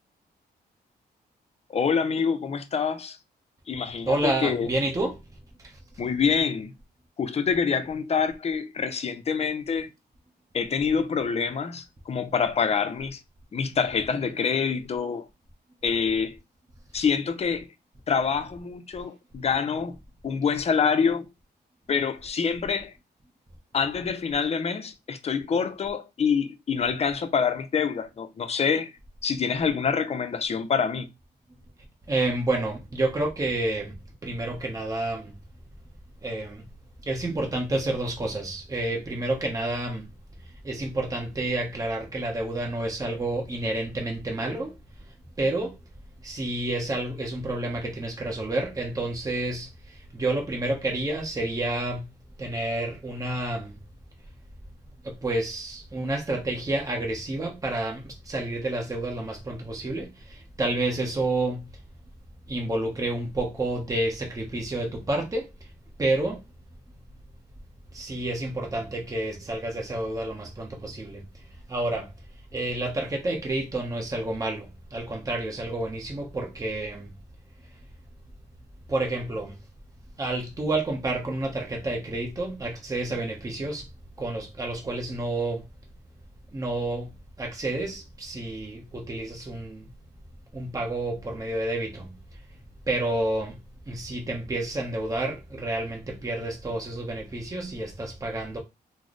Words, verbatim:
Hola amigo, ¿cómo estás? Imagínate Hola, que ¿bien y tú? muy bien. Justo te quería contar que recientemente he tenido problemas como para pagar mis, mis tarjetas de crédito. Eh, Siento que trabajo mucho, gano un buen salario, pero siempre antes del final de mes estoy corto y, y no alcanzo a pagar mis deudas. No, no sé si tienes alguna recomendación para mí. Eh, bueno, yo creo que primero que nada eh, es importante hacer dos cosas. Eh, primero que nada es importante aclarar que la deuda no es algo inherentemente malo, pero si es, al- es un problema que tienes que resolver. Entonces yo lo primero que haría sería tener una pues una estrategia agresiva para salir de las deudas lo más pronto posible. Tal vez eso involucre un poco de sacrificio de tu parte, pero sí es importante que salgas de esa deuda lo más pronto posible. Ahora, eh, la tarjeta de crédito no es algo malo, al contrario, es algo buenísimo porque, por ejemplo, al tú al comprar con una tarjeta de crédito accedes a beneficios con los, a los cuales no, no accedes si utilizas un, un pago por medio de débito. Pero si te empiezas a endeudar, realmente pierdes todos esos beneficios y estás pagando.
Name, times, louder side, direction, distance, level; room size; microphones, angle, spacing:
voice 1, 1.7-3.2 3.7-4.7 6.0-6.7 7.2-9.9 10.5-13.2 13.5-15.3 15.8-16.4 16.9-17.7 18.1-20.0 20.2-21.3 21.9-22.9 23.7-28.9 29.2-31.1, left 6 dB, 35° left, 0.5 m, -26 dB
voice 2, 4.0-5.2 32.1-33.9 34.2-35.3 36.2-36.7 37.1-40.1 40.6-44.7 45.4-45.8 46.2-49.7 50.1-52.1 52.4-53.7 55.0-61.7 62.5-65.5 66.0-66.4 67.9-71.2 71.7-72.1 72.5-77.1 78.9-79.5 80.2-83.9 84.2-85.6 86.5-87.1 87.4-89.9 90.5-92.1 92.9-93.6 93.9-98.6, right 2 dB, 20° right, 0.9 m, -29 dB
3.1 x 2.1 x 3.8 m
cardioid pair, 105°, 17 cm